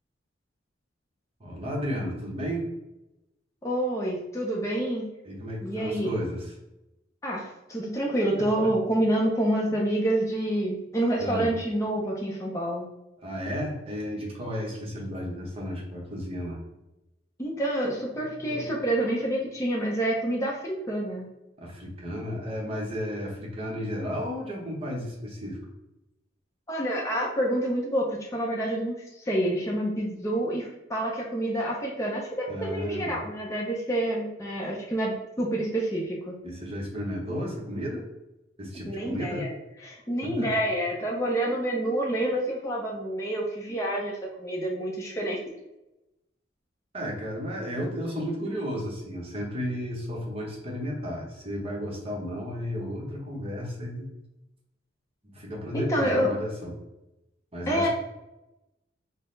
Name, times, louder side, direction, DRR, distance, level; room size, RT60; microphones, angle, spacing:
voice 1, 1.4-2.7 5.2-6.5 8.3-8.7 11.2-11.5 13.2-16.6 21.6-25.6 32.5-33.2 36.4-38.0 38.6-39.4 40.2-40.5 46.9-54.1 55.2-56.7 57.5-57.9, equal, 30° right, -2 dB, 1.0 m, -33 dB
voice 2, 3.6-5.1 5.6-6.1 7.2-12.9 17.4-21.3 26.7-36.3 38.9-39.5 39.8-44.1 44.4-45.4 55.7-56.3 57.7-57.9, right 1 dB, 15° left, -3 dB, 0.6 m, -28 dB
3.8 x 2.0 x 3.8 m, 0.95 s
head